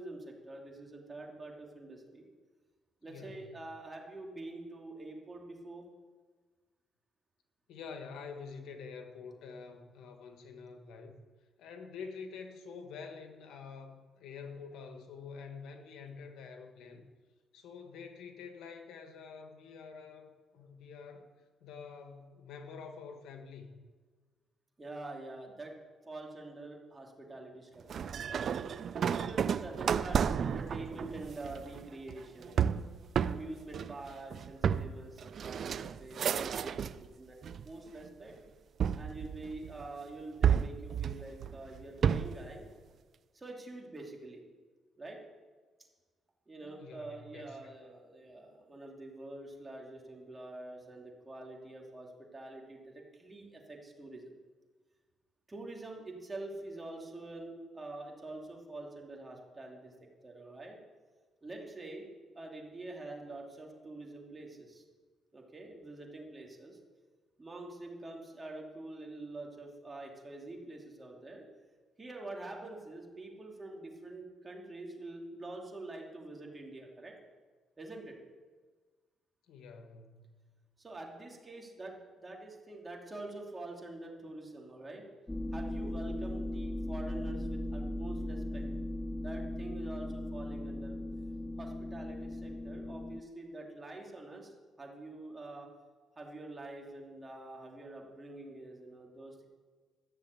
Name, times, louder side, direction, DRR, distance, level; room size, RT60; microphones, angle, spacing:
voice 1, 0.0-2.2 3.0-5.8 24.8-25.7 26.1-28.4 28.9-32.8 33.2-38.3 38.9-42.7 43.3-44.4 45.0-45.2 45.8-45.9 46.5-54.3 55.5-59.9 60.2-60.8 61.4-62.1 62.3-64.8 65.3-66.8 67.4-71.4 72.0-77.1 77.8-78.2 80.8-85.0 85.5-88.6 89.2-91.0 91.6-95.7 96.2-99.4, right 2 dB, 20° right, 0 dB, 2.9 m, -46 dB
voice 2, 3.1-3.5 7.7-11.2 11.6-17.1 17.5-21.3 21.6-23.7 29.0-29.3 46.6-47.7 79.5-80.4, left 5 dB, 80° left, 6 dB, 1.4 m, -47 dB
sound 1, 27.9-37.1 37.4-38.1 38.8-39.9 40.4-42.5, right 8 dB, 55° right, 0.4 m, -32 dB
sound 2, 85.3-93.2, left 1 dB, 10° left, 0.4 m, -38 dB
13.5 x 7.0 x 8.4 m, 1.4 s
cardioid pair, 95°, 0 cm